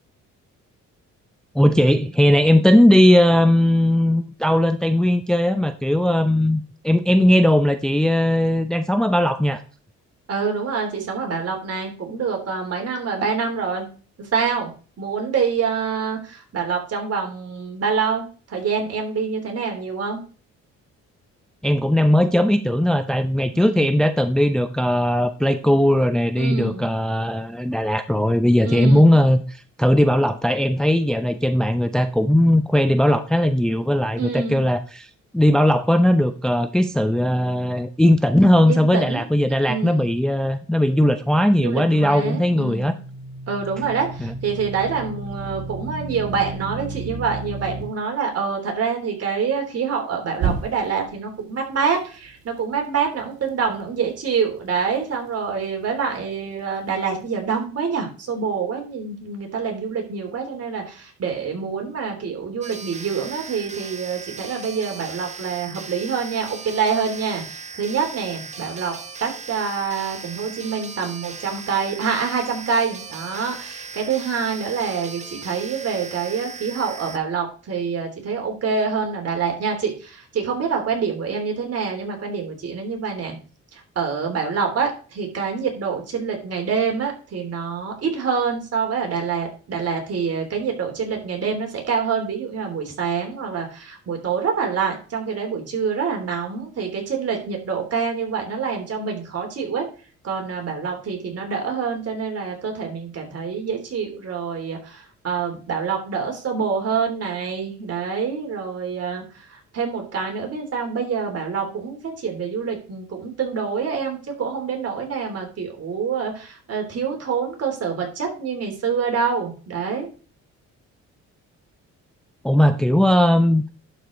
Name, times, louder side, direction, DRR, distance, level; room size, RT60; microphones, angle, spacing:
voice 1, 1.5-9.6 21.6-35.1 35.3-42.9 44.2-44.3 122.4-123.6, left 1 dB, ahead, 10 dB, 0.5 m, -18 dB
voice 2, 10.3-13.9 14.2-14.7 15.0-20.2 23.5-24.1 26.4-26.9 28.6-29.1 34.2-34.6 38.7-39.2 39.7-40.1 41.6-43.0 43.5-83.4 83.7-99.9 100.2-120.1, right 6 dB, 55° right, 2 dB, 3.2 m, -26 dB
sound 1, 42.0-47.8 50.3-51.1, right 4 dB, 90° right, 2.5 m, -31 dB
sound 2, 62.6-77.2, right 5 dB, 25° right, 0.8 m, -38 dB
11.5 x 4.9 x 3.8 m, 0.38 s
cardioid pair, 90°, 30 cm